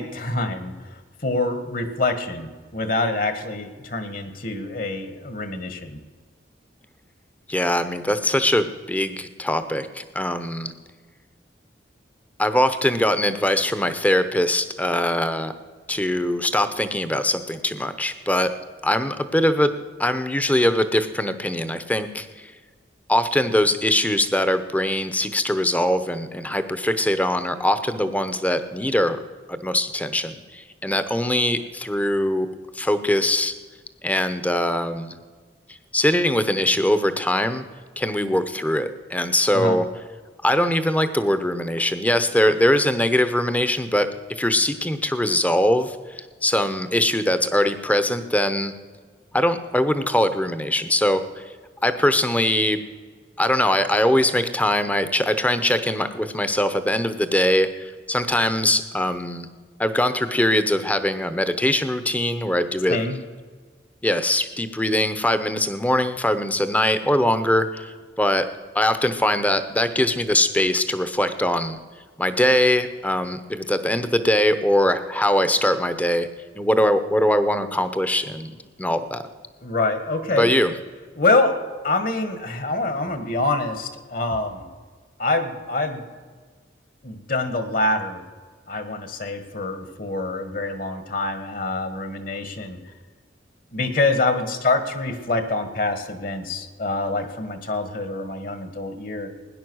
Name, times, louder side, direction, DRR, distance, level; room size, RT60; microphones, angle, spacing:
voice 1, 0.0-6.0 39.5-39.8 62.9-63.1 79.6-80.5 81.2-81.5 81.8-84.7 85.2-86.0 87.0-88.2 88.7-92.8 93.7-99.3, left 2 dB, 50° left, 9 dB, 1.6 m, -25 dB
voice 2, 7.5-10.7 12.4-15.5 15.9-18.5 18.8-19.7 20.0-22.5 23.1-29.2 29.5-33.5 34.0-35.1 35.9-37.6 38.0-39.9 40.4-48.7 49.3-51.4 51.8-52.8 53.4-59.5 59.8-63.0 64.0-68.5 68.7-71.8 72.2-76.3 76.5-78.5 78.8-79.2 80.4-80.7, left 1 dB, 10° left, 11 dB, 0.8 m, -22 dB
18.0 x 10.5 x 6.3 m, 1.5 s
head